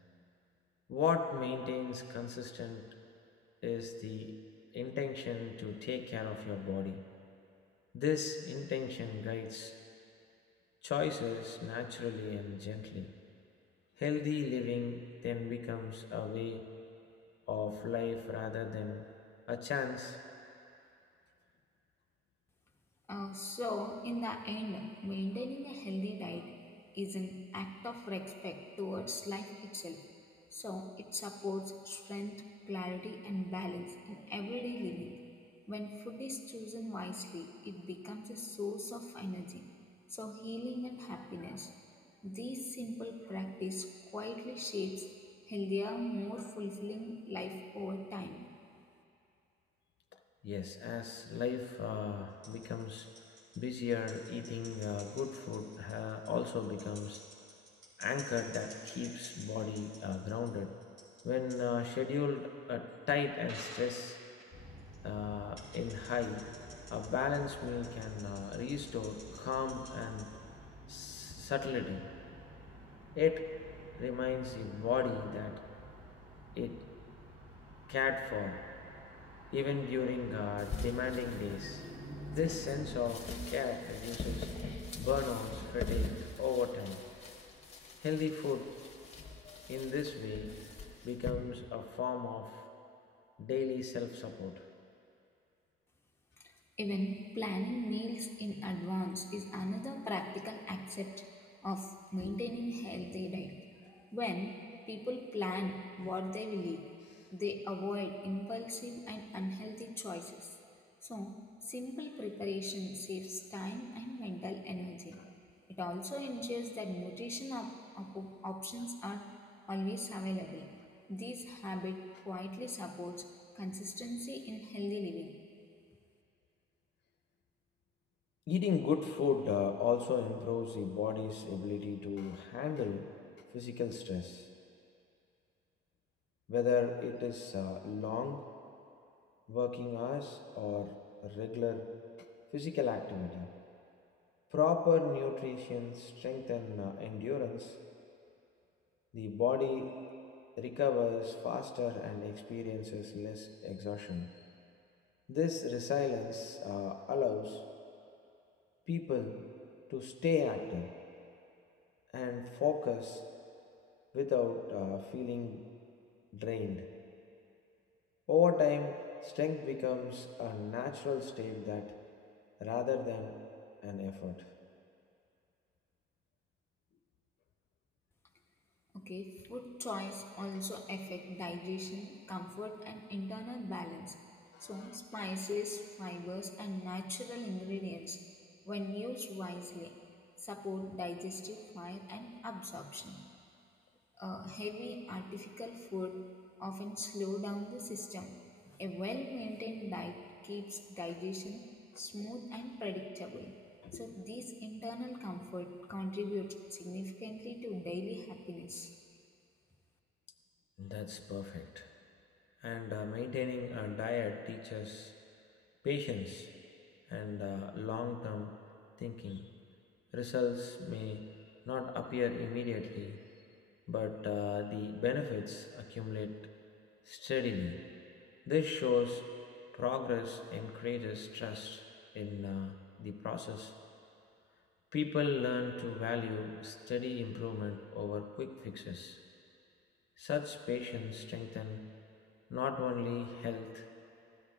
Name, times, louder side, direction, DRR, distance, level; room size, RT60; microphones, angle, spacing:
voice 1, 0.9-2.8 3.6-4.3 4.7-7.0 7.9-9.7 10.8-13.1 14.0-16.6 17.5-19.1 19.5-20.2 50.4-53.1 53.6-57.2 58.0-60.7 61.2-64.2 65.0-66.5 66.9-70.3 70.9-72.1 73.2-73.4 74.0-75.6 76.6-76.8 77.9-78.6 79.5-81.8 82.3-84.5 85.0-87.0 88.0-88.7 89.7-90.6 91.0-92.6 93.4-94.6 102.2-102.3 128.5-133.1 133.5-134.5 136.5-138.4 139.5-140.9 141.2-141.9 142.5-143.5 144.5-147.8 149.1-150.0 150.6-154.3 155.3-157.6 158.9-159.4 159.9-161.0 162.1-163.2 164.1-165.7 166.3-166.8 168.3-168.9 169.2-172.0 172.6-173.3 173.8-174.5 184.5-185.0 203.8-204.1 210.8-211.9 212.6-215.1 215.8-216.5 217.1-218.6 219.0-219.5 220.1-221.3 221.7-223.2 223.9-226.4 227.1-227.8 228.5-229.2 229.7-231.8 232.1-233.7 234.9-239.2 240.2-241.8 242.5-243.9, left 7 dB, 60° left, 5 dB, 0.6 m, -36 dB
voice 2, 23.1-26.6 26.9-30.0 30.5-35.2 35.7-39.6 40.1-41.7 42.2-45.1 45.5-48.5 96.4-101.3 101.6-103.6 103.8-106.8 107.3-110.6 111.0-111.4 111.6-115.2 115.7-119.2 119.7-120.7 121.1-122.0 122.2-123.3 123.5-125.3 178.9-184.1 184.6-188.2 188.7-189.9 190.4-193.2 194.2-196.2 196.6-198.3 198.6-201.7 201.9-203.5 203.9-208.9, left 1 dB, 10° left, 0 dB, 0.9 m, -40 dB
sound 1, 52.3-60.5 60.8-61.2 61.5-61.6 62.4-62.5 63.4-63.9 64.4-64.5 64.8-64.9 65.6-70.2, right 1 dB, 90° right, 2.9 m, -51 dB
sound 2, 64.5-82.9, equal, 35° right, 2.8 m, -51 dB
sound 3, 80.6-91.3, left 3 dB, 35° left, 1.1 m, -43 dB
15.5 x 11.5 x 2.4 m, 2.6 s
cardioid pair, 90°, 20 cm